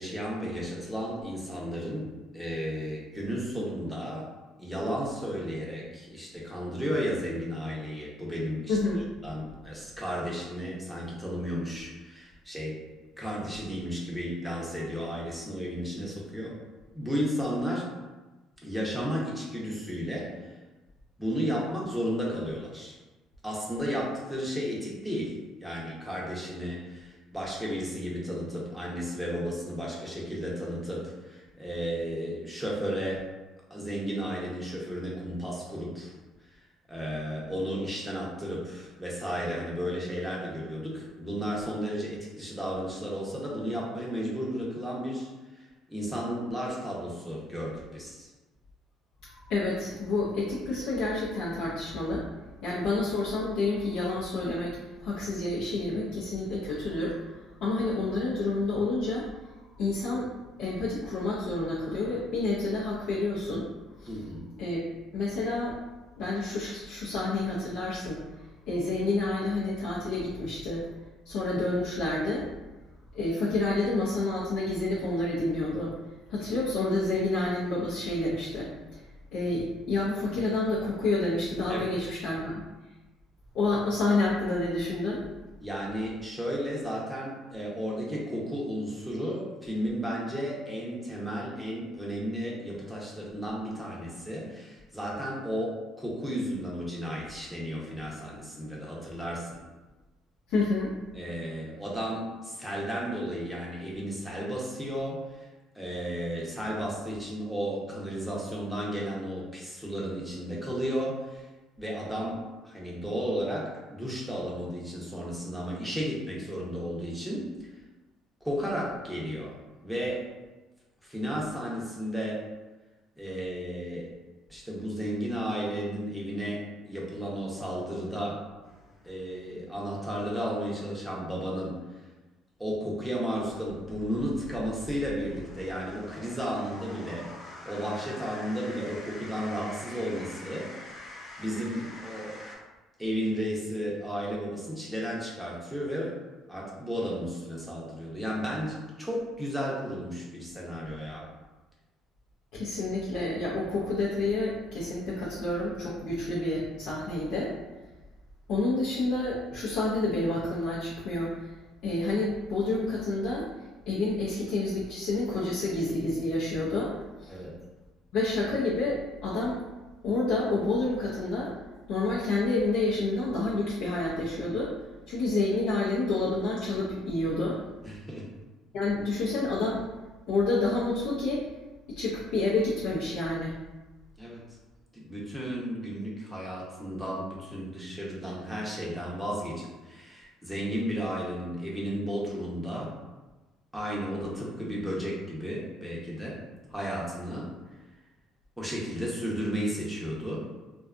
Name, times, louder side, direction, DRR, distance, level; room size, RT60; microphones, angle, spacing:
voice 1, 0.0-2.1 2.3-4.3 4.6-8.8 9.2-12.8 13.2-16.6 16.9-17.9 18.6-20.5 21.2-23.0 23.4-33.3 33.7-36.1 36.9-48.3 64.1-64.4 81.7-81.8 85.6-99.6 101.1-105.5 105.7-111.5 111.8-117.5 118.4-119.6 119.8-120.3 121.0-122.4 123.2-124.1 124.5-128.4 129.0-131.8 132.6-140.7 141.4-142.4 143.0-146.2 146.5-151.3 167.3-167.5 177.8-178.2 184.2-184.4 184.9-193.0 193.7-196.4 196.7-197.5 198.6-200.5, equal, ahead, -4 dB, 0.6 m, -33 dB
voice 2, 8.7-9.1 49.2-52.3 52.6-57.3 57.6-59.3 59.8-60.3 60.6-63.7 64.0-64.1 64.6-64.8 65.1-65.8 66.2-68.2 68.7-70.8 71.3-72.5 73.1-75.9 76.3-78.7 79.3-82.6 83.5-85.2 100.5-100.9 152.5-157.5 158.5-161.5 161.8-163.5 163.9-166.9 167.2-167.3 168.1-169.6 170.0-171.5 171.9-174.7 175.1-177.6 178.7-179.8 180.3-181.4 181.9-183.6, left 2 dB, 70° left, -7 dB, 0.5 m, -29 dB
sound 1, 128.6-129.4 133.3-142.6, left 1 dB, 40° left, 0.9 m, -45 dB
2.6 x 2.2 x 2.4 m, 1.1 s
cardioid pair, 125°, 0 cm